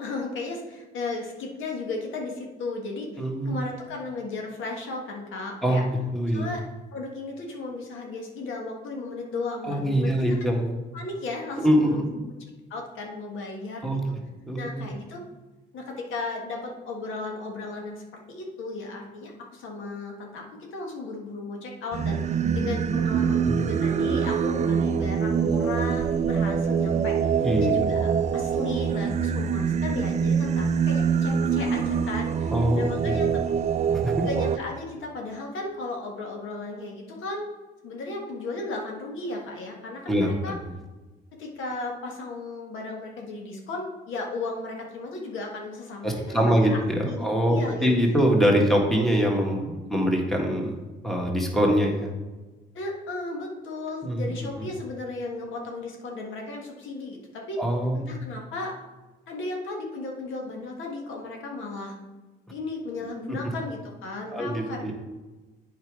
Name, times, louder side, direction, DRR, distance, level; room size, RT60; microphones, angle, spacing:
voice 1, 0.0-5.8 6.3-6.6 6.9-10.4 10.9-12.3 12.7-14.1 14.5-15.2 15.7-20.4 20.7-33.3 34.2-37.4 37.8-40.6 41.4-47.9 48.6-48.7 52.7-57.6 57.9-58.8 59.3-61.9 62.5-64.9, left 3 dB, 80° left, 0 dB, 1.6 m, -35 dB
voice 2, 3.2-3.5 5.6-5.8 6.1-6.4 9.6-10.7 11.6-11.9 13.8-14.0 14.5-14.7 23.4-23.5 27.4-27.7 32.5-33.1 34.0-34.2 40.1-40.3 46.0-50.7 51.0-52.1 54.0-54.3 54.6-54.7 57.6-58.0 64.3-64.9, equal, ahead, 0 dB, 1.6 m, -23 dB
Singing, 21.9-34.6, right 7 dB, 35° right, 0.4 m, -25 dB
8.1 x 5.0 x 4.7 m, 1.2 s
cardioid pair, 90°, 20 cm